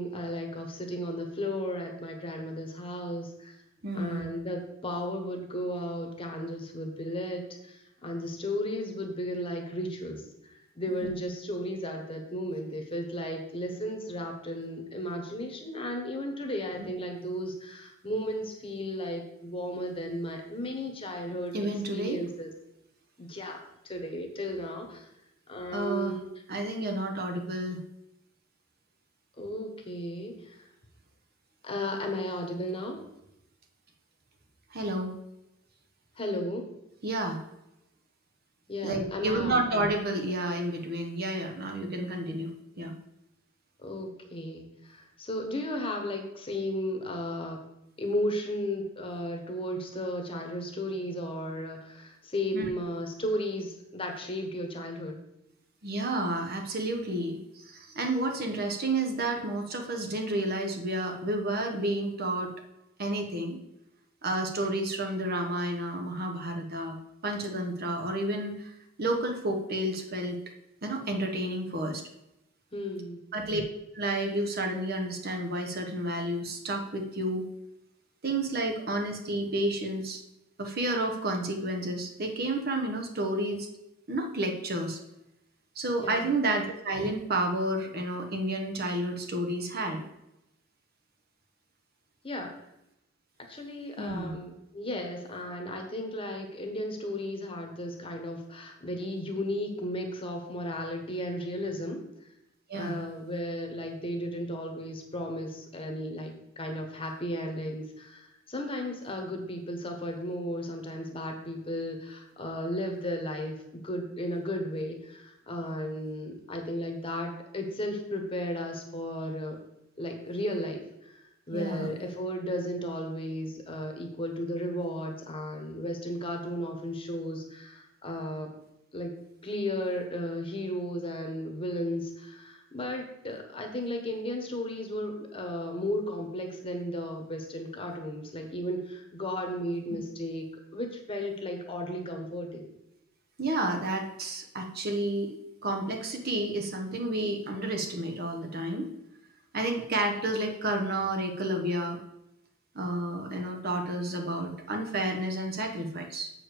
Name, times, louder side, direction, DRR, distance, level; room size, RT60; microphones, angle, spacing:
voice 1, 0.0-3.6 3.9-22.5 23.2-25.1 25.5-26.3 29.4-30.7 31.6-33.0 36.2-36.7 38.7-39.6 43.8-47.6 48.0-55.2 72.7-73.2 86.0-86.3 92.2-92.6 93.5-102.3 102.7-119.6 120.0-128.5 128.9-129.1 129.4-140.4 140.7-142.7, equal, 25° left, 3 dB, 1.2 m, -34 dB
voice 2, 3.8-4.2 16.8-16.9 21.5-22.2 25.7-26.2 26.5-27.8 34.7-35.1 37.0-37.4 38.8-42.9 52.5-52.7 55.8-62.5 63.0-63.6 64.2-67.0 67.2-68.7 69.0-70.4 70.8-72.1 73.3-73.6 73.9-77.5 78.2-80.2 80.6-83.7 84.1-85.0 85.8-90.0 94.0-94.3 102.7-103.0 121.5-121.9 143.4-145.4 145.6-148.9 149.5-152.0 152.7-156.3, right 1 dB, 45° right, 3 dB, 1.1 m, -31 dB
7.2 x 4.9 x 7.0 m, 0.87 s
head